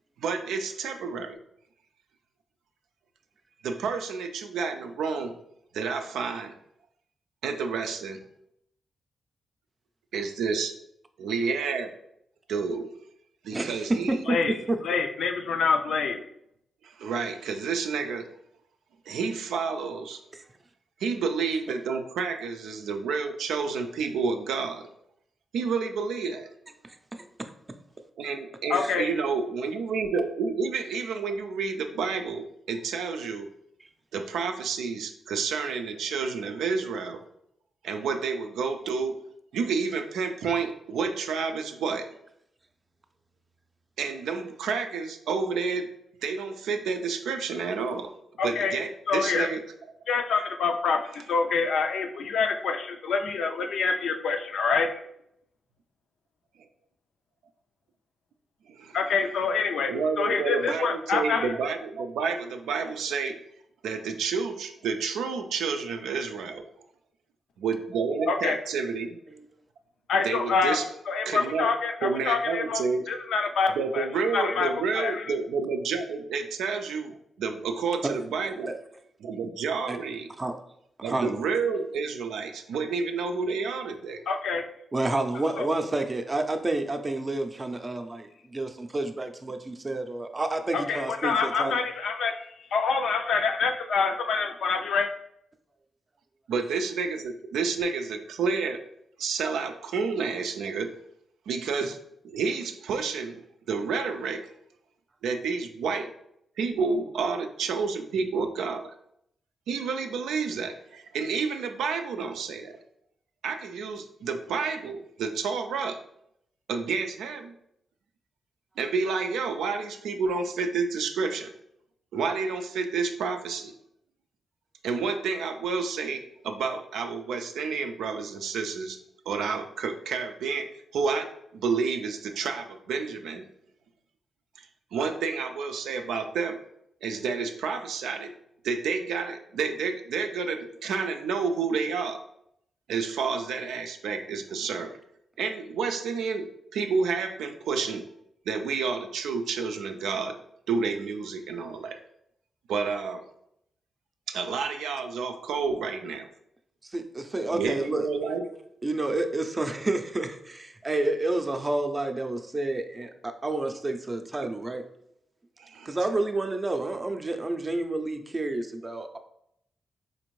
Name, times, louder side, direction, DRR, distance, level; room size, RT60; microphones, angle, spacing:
voice 1, 0.2-1.4 3.6-5.3 5.7-6.5 7.4-8.2 10.1-10.7 11.2-11.9 12.5-12.9 13.4-14.2 16.8-18.3 19.1-20.2 21.0-24.9 25.5-26.5 28.2-33.5 34.1-37.2 37.8-39.2 39.5-42.1 44.0-45.9 46.2-48.1 48.4-49.6 58.7-59.0 59.9-63.4 63.8-66.7 67.6-69.2 70.2-70.8 71.2-71.7 72.0-73.1 73.8-78.7 79.3-80.3 81.0-84.2 96.5-98.8 99.2-100.9 101.5-102.0 102.2-104.5 105.2-106.1 106.6-108.9 109.7-112.8 113.4-116.0 116.7-117.5 118.8-121.5 122.1-123.7 124.8-129.0 129.3-133.4 134.9-136.6 137.0-138.3 138.6-142.2 142.9-145.0 145.4-148.0 148.5-150.4 150.7-152.0 152.7-153.2 154.3-156.3 157.5-158.4 165.6-166.0, right 5 dB, 90° right, 6 dB, 0.3 m, -30 dB
voice 2, 13.5-14.4 14.7-14.8 20.3-20.4 26.8-27.2 28.7-28.9 69.3-69.4 78.0-78.2 78.7-78.8 79.9-80.0 80.4-80.6 81.0-81.4 84.9-91.8 156.9-158.1 158.8-164.9 165.9-169.2, right 2 dB, 30° right, 6 dB, 0.5 m, -29 dB
voice 3, 14.8-16.2 28.7-29.1 48.4-49.6 50.1-54.9 58.9-61.5 68.3-68.6 70.1-70.8 71.1-74.1 74.3-75.3 84.3-84.6 85.6-85.7 90.7-95.1, left 5 dB, 80° left, 6 dB, 0.4 m, -26 dB
4.1 x 2.6 x 3.1 m, 0.74 s
cardioid pair, 60°, 0 cm